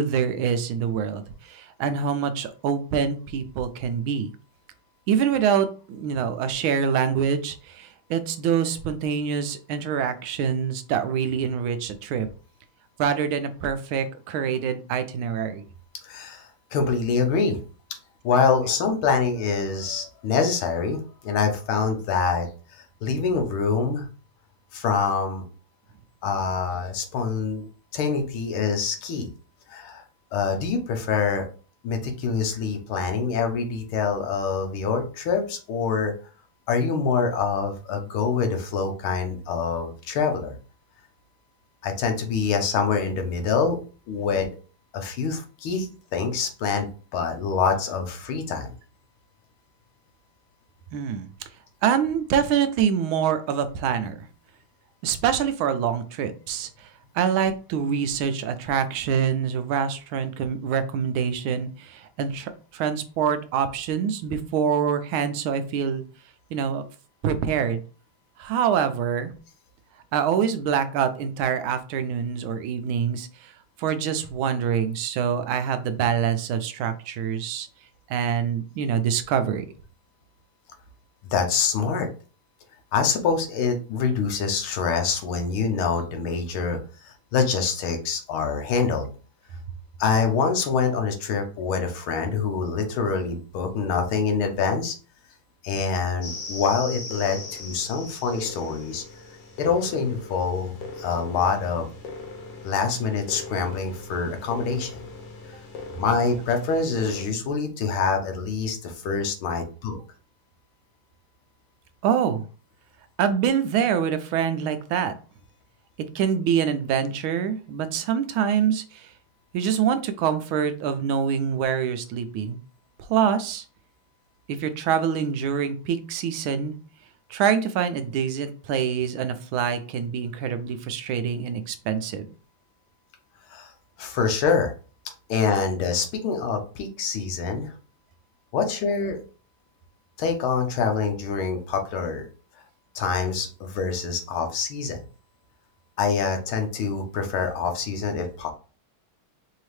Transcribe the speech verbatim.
there is in the world and how much open people can be. Even without, you know, a shared language, it's those spontaneous interactions that really enrich a trip rather than a perfect curated itinerary. Completely agree. While some planning is necessary, and I've found that leaving room from uh, spontaneity is key. Uh, do you prefer meticulously planning every detail of your trips, or are you more of a go with the flow kind of traveler? I tend to be uh, somewhere in the middle with a few key things planned, but lots of free time. Hmm. I'm definitely more of a planner, especially for long trips. I like to research attractions, restaurant com- recommendation, and tr- transport options beforehand so I feel, you know, f- prepared. However, I always black out entire afternoons or evenings for just wandering, so I have the balance of structures and, you know, discovery. That's smart. I suppose it reduces stress when you know the major logistics are handled. I once went on a trip with a friend who literally booked nothing in advance, and while it led to some funny stories, it also involved a lot of last minute scrambling for accommodation. My preference is usually to have at least the first night book. Oh, I've been there with a friend like that. It can be an adventure, but sometimes you just want the comfort of knowing where you're sleeping. Plus, if you're traveling during peak season, trying to find a decent place on a flight can be incredibly frustrating and expensive. For sure. And uh, speaking of peak season, what's your take on traveling during popular times versus off season? I uh, tend to prefer off season if po-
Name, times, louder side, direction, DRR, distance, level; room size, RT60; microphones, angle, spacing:
voice 1, 0.0-4.3 5.1-12.3 13.0-15.6 50.9-51.3 51.8-54.2 55.0-56.9 57.1-66.0 66.5-66.8 67.2-67.8 68.4-69.3 70.1-73.5 73.8-77.7 78.1-79.7 112.0-112.5 113.2-115.1 116.1-119.1 119.5-122.6 123.1-123.6 124.5-126.7 127.3-132.3, right 8 dB, 80° right, 10 dB, 1.4 m, -25 dB
voice 2, 16.0-17.6 18.2-24.1 24.7-25.4 26.2-27.6 27.9-29.3 29.7-30.0 30.3-31.5 31.8-36.1 36.7-40.6 41.8-43.8 44.1-44.5 44.9-48.7 81.3-82.1 82.9-89.1 90.0-95.0 95.6-99.0 99.6-101.9 102.6-105.1 106.0-110.0 133.5-133.7 134.0-134.7 135.3-137.7 138.5-139.2 140.2-142.3 142.9-145.0 146.0-148.5, left 5 dB, 90° left, 5 dB, 1.7 m, -25 dB
sound 1, 96.2-107.2, left 3 dB, 70° left, 1.4 m, -39 dB
4.9 x 2.8 x 3.1 m, 0.37 s
omnidirectional pair, 2.3 m